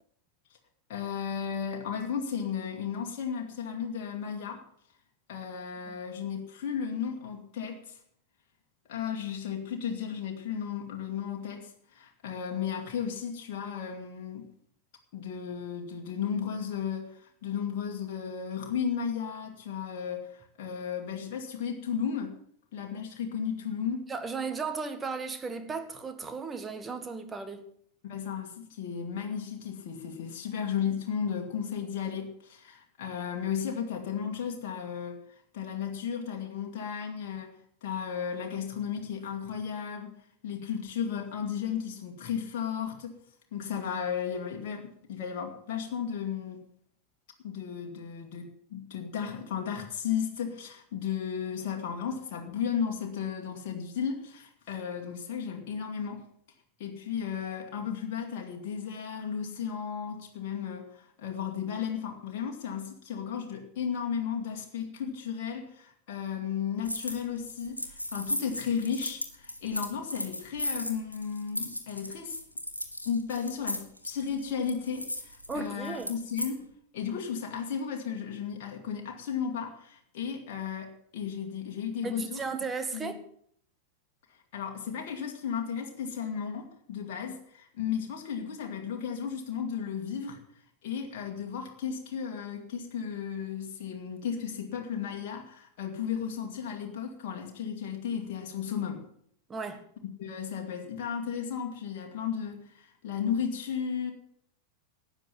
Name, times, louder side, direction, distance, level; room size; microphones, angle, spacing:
voice 1, 0.9-4.6 5.3-8.0 8.9-14.5 15.1-22.4 22.7-24.1 28.0-40.1 40.4-43.2 43.5-46.6 47.4-56.2 56.8-72.4 73.0-76.7 76.9-82.4 82.9-83.1 84.3-90.4 90.8-99.0 100.2-104.1, left 7 dB, 50° left, 1.9 m, -34 dB
voice 2, 24.1-27.6 75.5-76.1 82.0-83.2 99.5-99.8, right 4 dB, 15° right, 1.6 m, -35 dB
sound 1, 66.8-67.2 67.5-76.5, left 1 dB, 85° left, 1.4 m, -36 dB
12.5 x 9.0 x 7.3 m
figure-of-eight pair, 90°, 0 cm